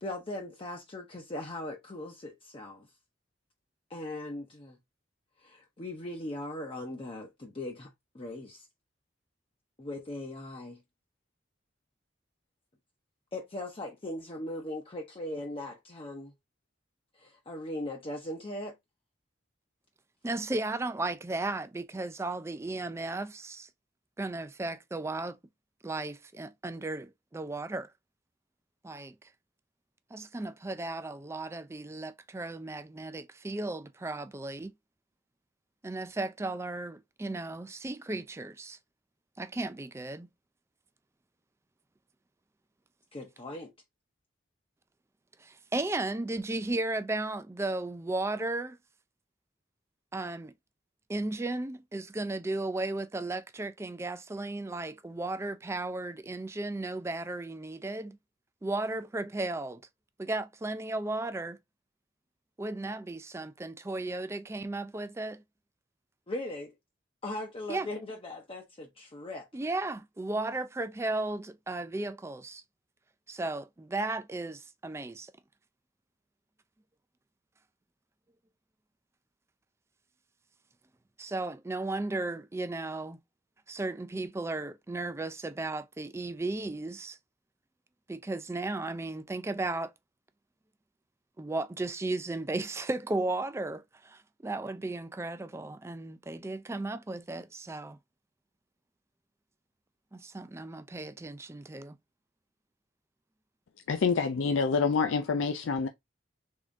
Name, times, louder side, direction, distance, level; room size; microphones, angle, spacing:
voice 1, 0.0-2.9 3.9-4.8 5.4-8.7 9.8-10.8 13.3-16.3 17.1-18.8 43.1-43.7 66.3-66.7 67.2-69.5, left 1 dB, 30° left, 0.6 m, -39 dB
voice 2, 20.2-23.7 24.2-25.4 25.8-27.9 28.8-29.3 30.1-34.7 35.8-38.8 39.4-40.3 45.4-48.8 50.1-50.5 51.1-58.2 58.6-59.8 60.2-61.6 62.6-65.4 67.7-67.9 69.5-72.6 73.3-75.3 81.2-83.2 83.7-87.2 88.1-89.9 91.4-98.0 100.1-101.9, right 2 dB, 15° right, 0.3 m, -35 dB
voice 3, 103.9-105.9, left 5 dB, 85° left, 0.4 m, -27 dB
3.6 x 3.5 x 2.5 m
head